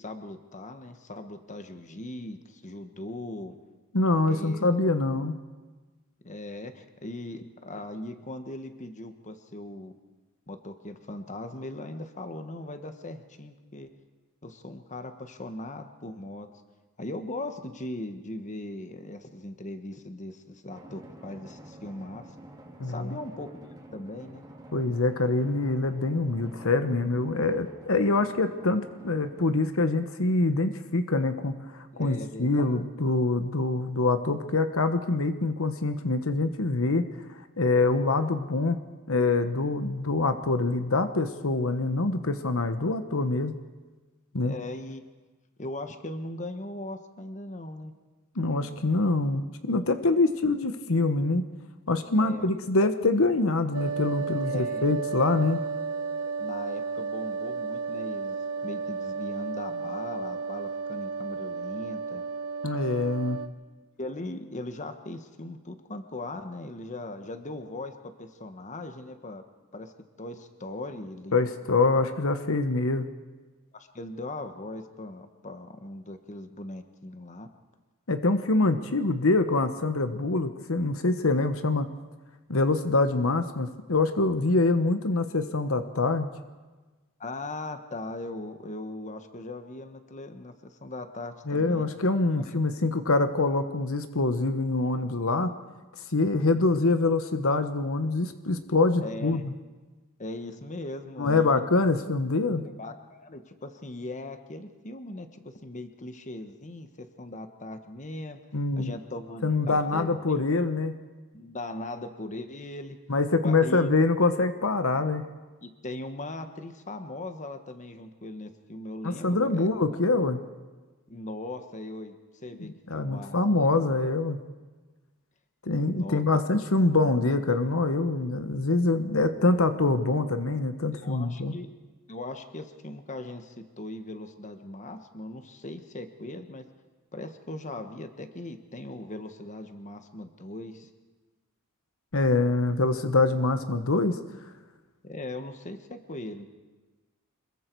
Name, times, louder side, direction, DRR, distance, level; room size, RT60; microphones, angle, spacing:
voice 1, 0.0-3.6 4.3-4.7 6.2-9.9 10.5-13.9 14.4-16.5 17.0-22.2 22.9-24.4 31.9-32.8 44.4-45.0 45.6-47.9 52.2-52.7 54.4-54.9 56.4-58.4 58.6-62.2 64.0-69.4 69.7-69.9 70.2-71.4 73.7-77.5 87.2-91.9 92.4-92.6 96.5-96.8 99.0-99.4 100.2-101.6 102.7-108.4 108.8-110.3 111.3-113.0 113.4-113.9 115.6-120.0 121.1-123.6 125.8-126.4 130.9-131.7 132.1-136.6 137.1-140.9 145.0-146.5, left 2 dB, 35° left, 8 dB, 1.3 m, -39 dB
voice 2, 3.9-5.4 22.8-23.2 24.7-37.1 37.6-38.8 39.1-43.5 44.3-44.5 48.4-51.4 51.9-55.6 62.6-63.4 71.3-73.1 78.1-81.9 82.5-86.3 91.5-95.5 96.0-99.5 101.2-102.6 108.5-108.9 109.4-111.0 113.1-115.2 119.0-120.4 122.6-124.4 125.6-131.5 142.1-144.2, left 3 dB, 65° left, 9 dB, 1.1 m, -25 dB
Drum, 20.7-29.6, right 1 dB, 20° right, 2.4 m, -49 dB
sound 1, 53.7-63.5, right 4 dB, 85° right, 1.3 m, -33 dB
26.0 x 21.5 x 4.7 m, 1.3 s
head